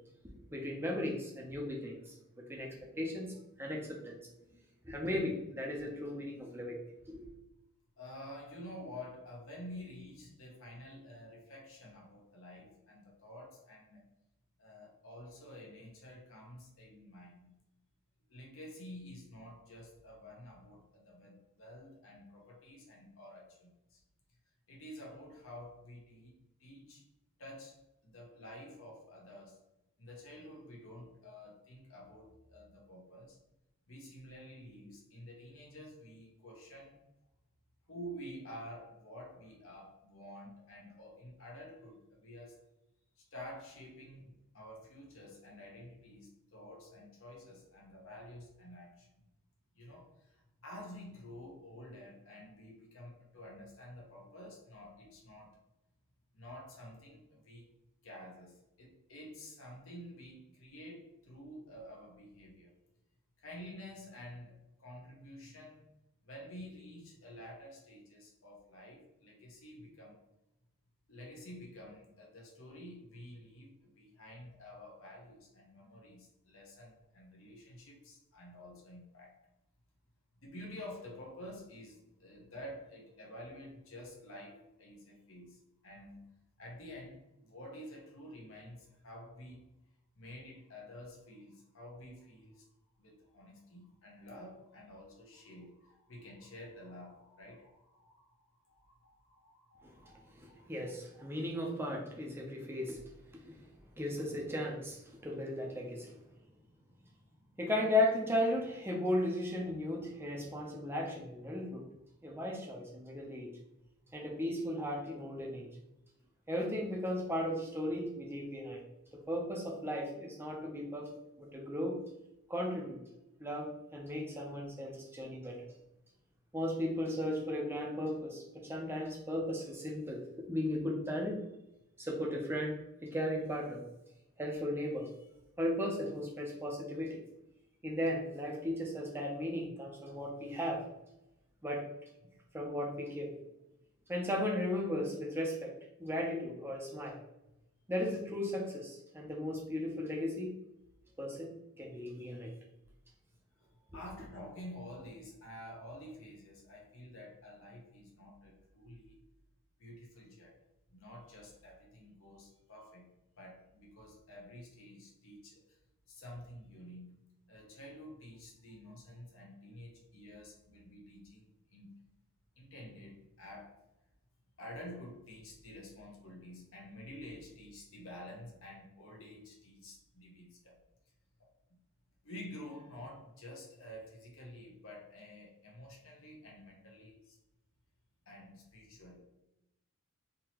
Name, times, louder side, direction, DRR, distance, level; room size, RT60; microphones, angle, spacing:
voice 1, 0.5-4.2 4.8-6.8 7.1-7.2 99.8-103.0 103.3-103.6 103.9-106.1 107.6-111.9 112.2-113.5 114.1-115.7 116.5-118.8 119.3-121.1 121.4-122.0 122.5-123.0 123.4-125.6 126.5-131.4 132.0-133.8 134.4-135.1 135.6-137.2 137.8-140.8 141.6-141.9 142.5-143.4 144.1-145.7 146.0-147.2 147.9-150.5 151.2-152.5, left 1 dB, 10° right, -1 dB, 0.6 m, -36 dB
voice 2, 8.0-14.1 14.6-17.5 18.3-24.0 24.7-26.3 26.6-27.0 27.4-29.6 30.0-33.4 33.9-37.0 37.9-42.5 43.2-49.2 49.7-55.6 56.3-57.7 58.0-62.7 63.4-65.9 66.2-70.2 71.1-79.4 80.4-86.2 86.6-89.6 90.2-92.7 93.0-101.3 105.2-105.3 153.6-159.2 159.8-160.6 160.9-165.8 166.1-167.2 167.5-171.9 172.6-173.8 174.6-180.7 182.2-187.4 188.3-189.2, left 1 dB, 60° left, -2 dB, 1.0 m, -50 dB
3.7 x 2.9 x 2.9 m, 0.90 s
head